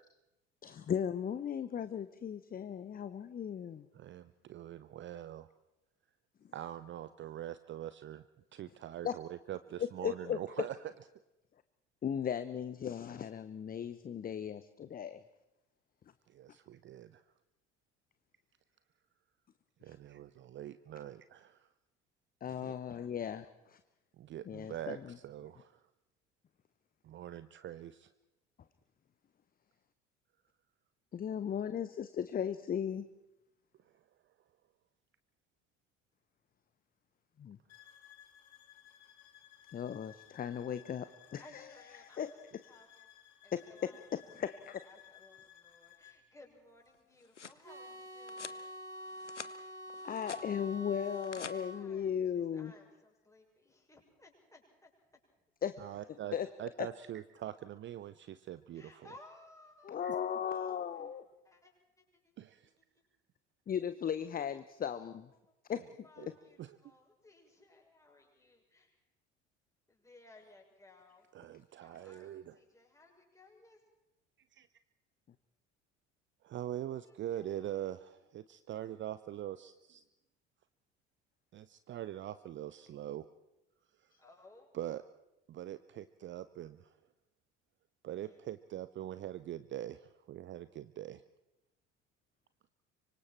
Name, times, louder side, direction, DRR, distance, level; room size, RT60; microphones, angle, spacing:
voice 1, 0.6-3.8 9.0-9.1 10.0-10.4 12.0-15.2 19.9-20.0 22.4-23.8 24.5-25.2 31.1-33.1 37.4-37.6 39.7-41.4 42.0-42.3 43.5-44.8 50.0-52.7 55.6-55.7 56.3-56.5 56.8-56.9 59.8-61.3 63.7-65.3 65.7-65.9, left 8 dB, 25° left, 13 dB, 0.8 m, -37 dB
voice 2, 3.9-5.5 6.5-8.2 8.5-10.8 16.3-17.2 19.8-21.7 22.6-22.7 24.2-25.9 27.0-28.1 33.8-34.0 55.8-59.1 60.0-60.2 62.4-62.7 65.7-65.9 66.2-66.3 66.6-66.9 71.3-72.6 74.5-74.7 76.4-80.0 81.5-83.3 83.9-84.1 84.7-85.0 85.5-87.0 88.0-91.2, right 12 dB, 35° right, 14 dB, 0.7 m, -43 dB
sound 1, 37.7-46.2, left 12 dB, 50° left, 3.8 m, -59 dB
voice 3, 41.4-42.4 42.7-44.0 44.4-44.5 44.8-48.7 51.7-55.2 58.7-60.3 61.4-62.0 64.5-64.6 66.0-69.0 69.9-71.3 71.7-73.8 77.0-77.9 84.2-84.7 88.0-88.4, left 2 dB, 10° left, -1 dB, 6.6 m, -60 dB
sound 2, 46.9-47.6 48.3-48.6 49.1-49.5 49.9-50.5 51.0-51.5, left 6 dB, 85° left, 0.8 m, -47 dB
sound 3, 47.6-51.8, equal, 85° right, 1.8 m, -46 dB
25.0 x 25.0 x 4.4 m, 0.94 s
figure-of-eight pair, 60°, 35 cm